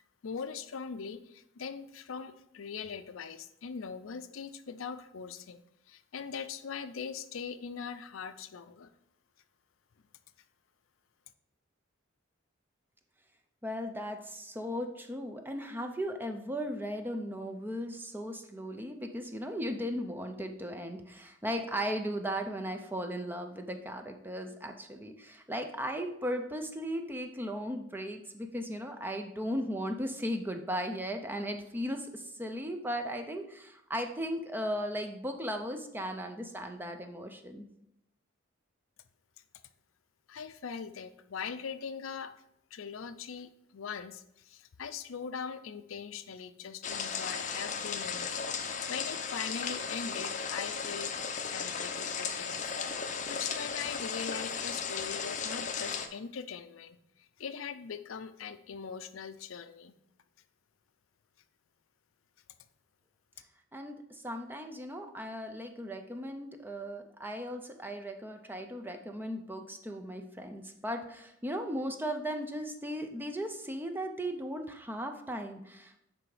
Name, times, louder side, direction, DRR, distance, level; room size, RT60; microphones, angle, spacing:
voice 1, 0.2-8.9 40.3-42.4 42.7-59.9, left 6 dB, 80° left, 11 dB, 0.5 m, -41 dB
voice 2, 13.6-37.7 63.7-76.0, equal, 10° right, 5 dB, 0.6 m, -37 dB
soft rain and gutter, 46.8-56.1, left 6 dB, 35° left, 0.6 m, -35 dB
9.9 x 3.5 x 4.9 m, 0.79 s
head